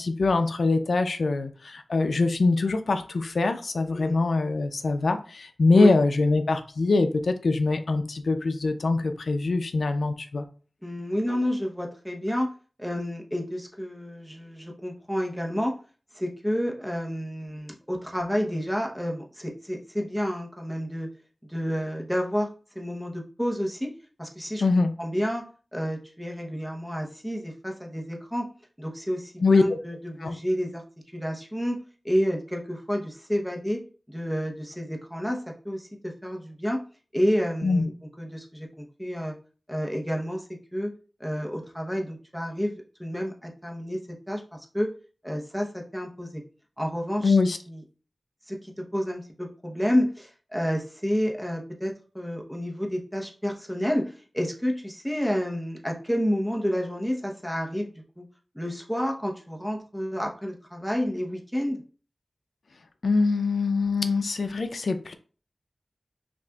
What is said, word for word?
petit peu entre les tâches, heu heu, je finis toujours par tout faire, ça vraiment, heu, ça va, mais Oui. heu, je vais m'éparpiller et peut-être que je mets un petit peu plus de temps que prévu finalement, tu vois? Mmh, oui, non, non, je vois très bien, hem et de ce que je je comprends également, c'est que, hem, au travail déjà, heu, bon, c'est c'est c'est bien, hein, quand même de de, heu, d'avoir ces moments de pause aussi. Parce que si je Mmh mh. comprends bien, heu, tu es régulièrement assise et face à des écrans. Donc c'est aussi Oui, bien de de exactement. bouger les articulations et heu, quelquefois de s'évader de, heu, de ces écrans-là. Ça peut aussi te faire du bien et hem, Mmh. donc heu, de ce que j'ai compris, heu heu, également, c'est que, heu, au travail, donc tu arrives tout de même à terminer cette tâche parce que, heu, ça, ça t'est imposé. En revanche, ce Oui. qui ce qui te pose un petit peu problème, heu, c'est, heu, peut-être, heu, au niveau des tâches personnelles. Est-ce que tu sais, hem, à quel moment de la journée ça, ça arrive du coup? Le soir, quand tu rentres, heu, après le travail, les week-ends? Mmh, c'est vrai que c'est plu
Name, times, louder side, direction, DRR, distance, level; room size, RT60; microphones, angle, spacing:
voice 1, 0.0-10.4 24.6-24.9 29.4-29.8 30.2-30.3 37.6-37.8 47.2-47.6 63.0-65.1, left 3 dB, 85° left, 8 dB, 0.4 m, -23 dB
voice 2, 10.8-12.5 12.8-15.7 16.1-21.1 21.5-22.5 22.7-23.9 24.2-24.6 25.0-25.4 25.7-28.5 28.8-31.8 32.0-33.8 34.1-36.8 37.1-37.9 38.2-39.3 39.7-40.4 40.7-40.9 41.2-42.7 43.0-44.0 44.3-44.9 45.2-46.4 46.8-47.4 47.7-47.8 48.5-57.9 58.2-58.3 58.5-61.8, equal, ahead, 0 dB, 0.8 m, -29 dB
5.9 x 2.5 x 2.3 m, 0.38 s
wide cardioid pair, 80°, 0 cm